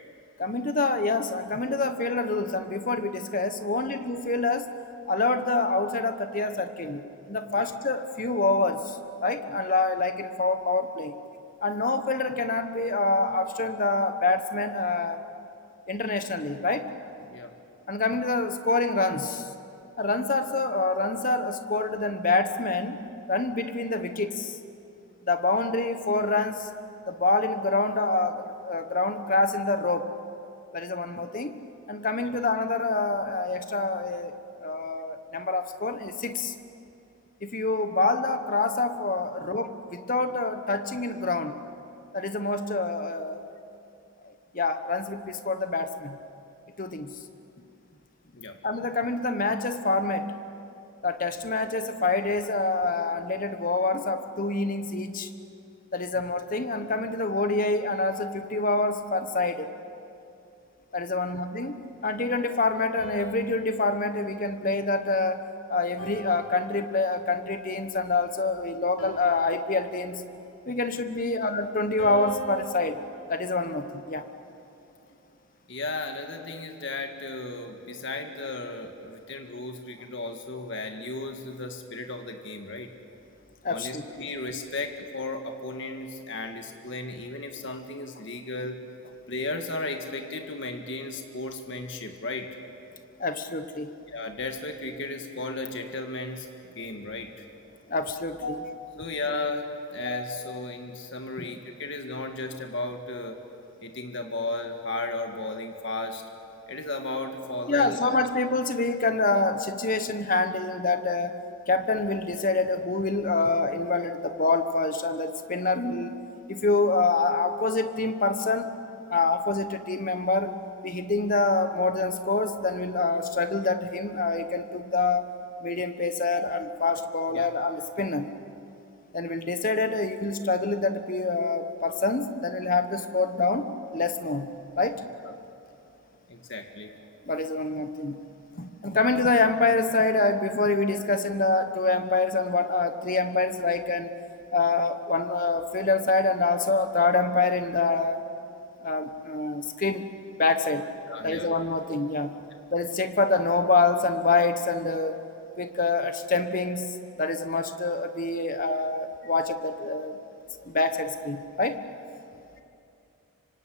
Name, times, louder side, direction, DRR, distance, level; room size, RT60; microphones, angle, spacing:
voice 1, 0.4-4.7 5.1-8.8 9.2-11.1 11.6-15.2 15.9-16.9 17.9-19.5 20.0-24.6 25.3-26.7 27.1-30.1 30.7-31.6 31.9-34.4 34.6-36.5 37.4-41.5 42.1-43.5 44.2-46.2 46.8-47.1 48.6-50.4 51.0-55.3 55.9-59.7 60.9-70.3 70.7-73.0 73.3-74.2 83.6-84.0 93.2-93.9 97.9-98.6 107.7-111.4 111.7-116.1 116.5-118.7 119.1-120.5 120.8-125.3 125.6-128.3 129.1-134.5 134.8-135.0 137.3-138.3 138.5-144.1 144.5-148.2 148.8-150.1 150.4-150.8 151.2-152.3 152.7-155.2 155.6-160.2 160.7-161.8, left 3 dB, 40° left, 9 dB, 1.2 m, -26 dB
sound 1, 63.0-65.4 66.0-67.4 69.0-70.4 72.0-74.3, right 1 dB, 85° left, 7.0 m, -44 dB
voice 2, 75.7-82.9 83.7-88.8 89.3-92.6 94.1-97.4 98.4-103.4 103.8-106.2 106.7-108.0 126.3-126.5 127.3-127.5 135.2-135.3 136.3-136.9 151.1-151.5, left 2 dB, 55° left, 5 dB, 1.8 m, -35 dB
26.0 x 25.0 x 8.5 m, 2.6 s
head